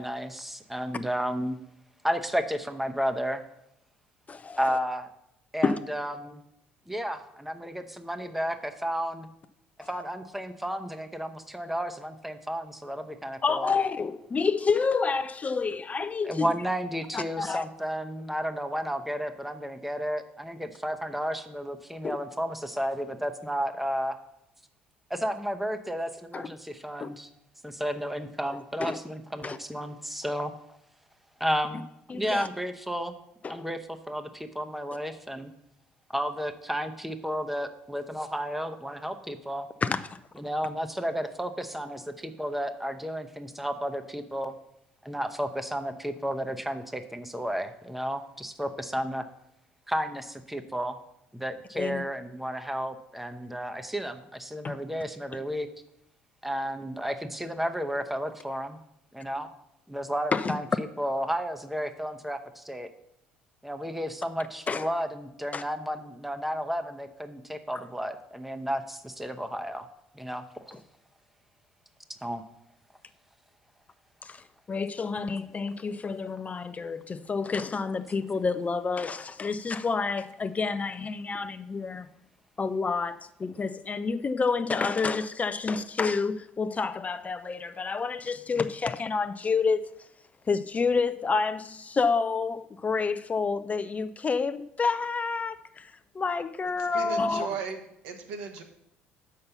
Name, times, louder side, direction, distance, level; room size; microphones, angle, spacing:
voice 1, 0.0-1.6 2.0-3.4 4.6-5.1 5.5-6.4 6.9-9.3 9.9-13.8 16.2-24.2 25.1-27.3 27.6-30.5 31.4-33.1 33.5-35.5 36.1-39.7 40.4-44.5 45.0-49.3 49.9-51.0 51.3-55.7 56.4-58.8 59.1-59.5 59.9-62.9 63.6-69.9 70.1-70.8 72.2-72.4, equal, 5° right, 0.8 m, -32 dB
voice 2, 4.3-4.8 5.6-5.8 9.8-9.9 13.4-16.5 17.1-17.7 22.0-22.2 26.3-26.5 27.0-27.1 28.8-29.0 29.4-29.6 32.1-32.5 33.4-33.7 39.8-40.0 51.7-52.0 54.6-54.8 60.3-60.6 64.7-64.9 65.5-65.6 74.2-82.1 82.6-89.8 90.5-97.5, left 4 dB, 25° left, 0.4 m, -29 dB
voice 3, 96.8-98.6, right 5 dB, 65° right, 1.3 m, -37 dB
6.5 x 5.6 x 6.9 m
figure-of-eight pair, 55°, 6 cm